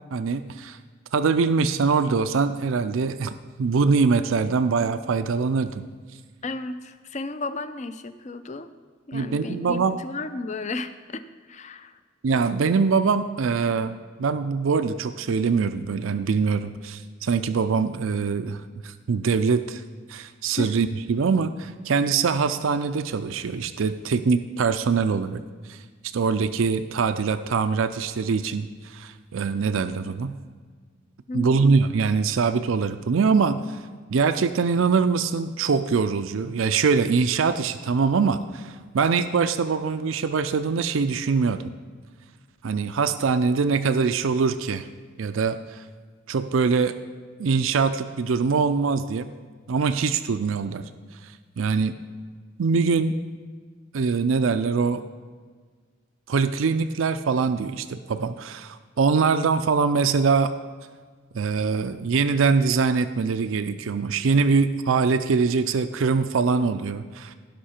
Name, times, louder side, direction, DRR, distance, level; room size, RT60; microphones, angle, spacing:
voice 1, 0.1-0.8 1.1-5.8 9.1-10.0 12.2-19.8 20.1-25.4 25.7-25.8 26.1-30.3 31.3-33.8 34.1-41.6 42.6-44.9 45.2-45.8 46.3-46.9 47.4-49.3 49.7-50.8 51.6-52.0 52.6-53.1 53.9-55.0 56.3-60.5 61.3-67.3, right 5 dB, 75° right, 11 dB, 0.4 m, -23 dB
voice 2, 6.4-8.7 9.1-12.0 20.6-20.7 31.3-31.6, left 2 dB, 35° left, 11 dB, 0.5 m, -33 dB
16.5 x 5.5 x 4.4 m, 1.6 s
head